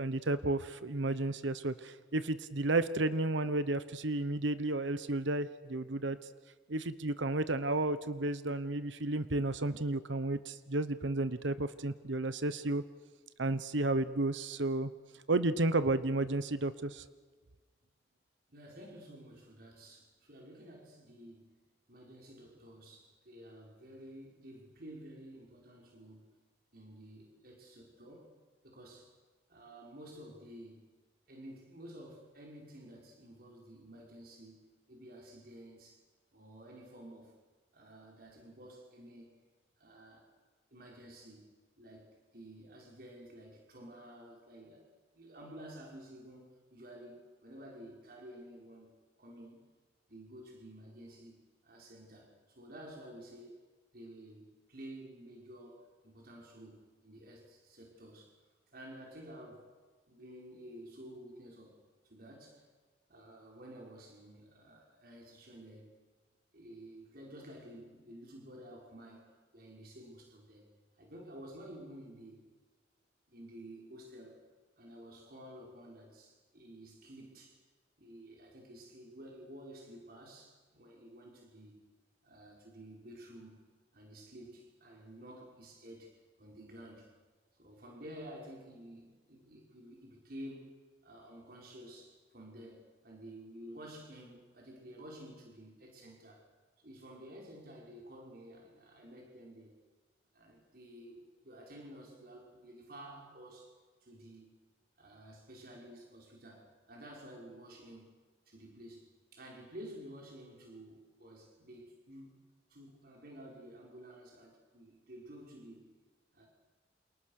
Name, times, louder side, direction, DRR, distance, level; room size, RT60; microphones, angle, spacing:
voice 1, 0.0-6.2 6.7-12.8 13.4-14.9 15.3-17.0, right 2 dB, 80° right, 13 dB, 1.1 m, -32 dB
voice 2, 18.5-21.6 21.9-26.4 26.7-28.3 28.6-29.1 29.5-30.9 31.3-36.0 36.3-37.4 37.7-39.3 39.8-40.3 40.7-41.4 41.8-44.9 45.1-49.7 50.1-53.6 53.9-58.4 58.7-59.7 60.1-61.8 62.0-62.6 63.1-65.9 66.5-70.7 71.0-72.5 73.3-74.4 74.8-77.6 78.0-81.8 82.2-83.6 83.9-87.2 87.6-90.7 91.0-96.5 96.8-99.7 100.3-103.7 104.0-104.6 105.0-108.2 108.5-112.3 112.7-115.9 116.3-116.5, right 1 dB, 55° right, -1 dB, 5.3 m, -52 dB
29.0 x 28.5 x 6.6 m, 1.4 s
head